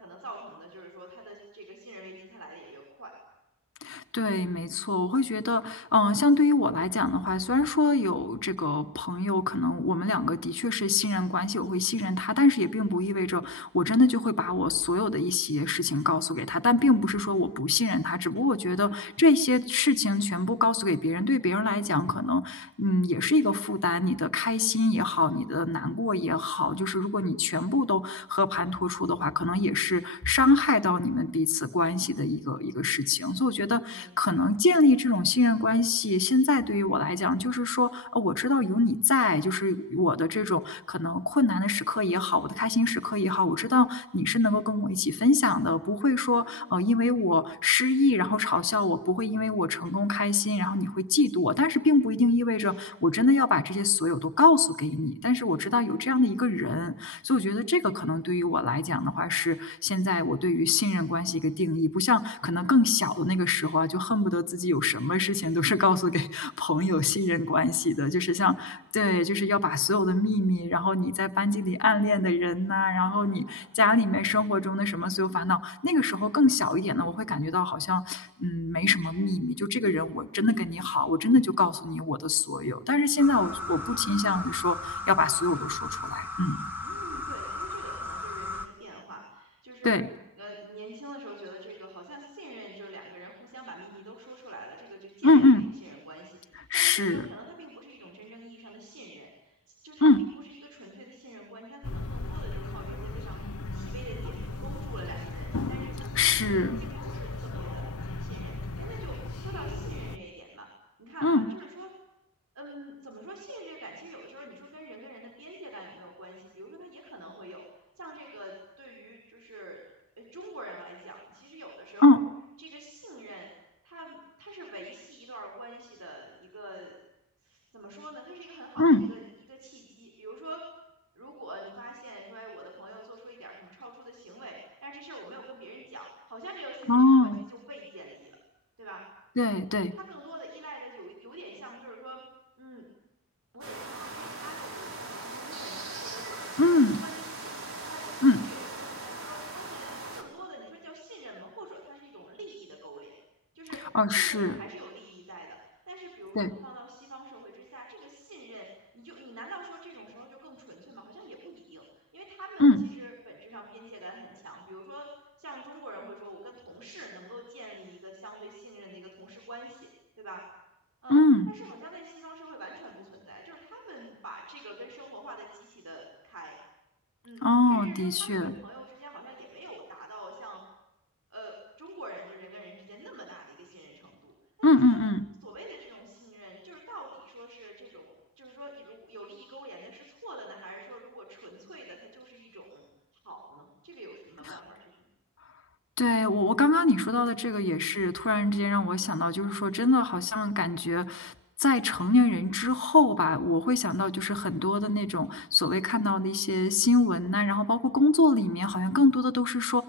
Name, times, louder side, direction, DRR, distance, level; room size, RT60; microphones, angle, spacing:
voice 1, 0.0-3.1 4.6-4.9 12.9-13.1 18.5-19.1 33.8-34.4 46.3-46.8 52.6-52.9 55.5-56.1 62.6-63.1 67.9-68.7 73.0-73.7 83.6-84.0 86.8-90.0 90.3-103.4 103.7-106.4 106.8-110.7 111.0-111.9 112.5-119.8 120.2-122.2 122.6-123.5 123.8-126.9 127.4-130.6 131.1-138.3 138.8-139.0 139.5-139.6 139.9-142.2 142.6-142.9 143.5-147.5 147.8-148.0 148.3-153.2 153.5-153.8 154.2-158.7 158.9-165.1 165.4-169.9 170.2-170.4 171.0-171.2 171.5-176.5 177.2-180.6 181.3-184.3 184.6-185.0 185.4-192.8 193.2-194.9 197.4-197.6, right 1 dB, 85° right, 0 dB, 6.7 m, -45 dB
voice 2, 3.8-86.6 89.8-90.1 95.2-95.6 96.7-97.2 100.0-100.2 106.2-106.8 111.2-111.5 122.0-122.2 128.8-129.0 136.9-137.4 139.4-139.9 146.6-147.0 148.2-148.4 153.9-154.6 156.3-156.5 162.6-162.8 171.1-171.5 177.4-178.5 184.6-185.3 196.0-201.3 201.6-209.8, left 3 dB, 60° left, 9 dB, 1.5 m, -24 dB
sound 1, 83.2-88.7, left 2 dB, 10° right, 3.2 m, -36 dB
sound 2, 101.8-110.2, left 2 dB, 90° left, 1.1 m, -36 dB
jkl woods, 143.6-150.2, right 2 dB, 60° right, 6.6 m, -39 dB
26.0 x 25.0 x 9.1 m, 0.85 s
head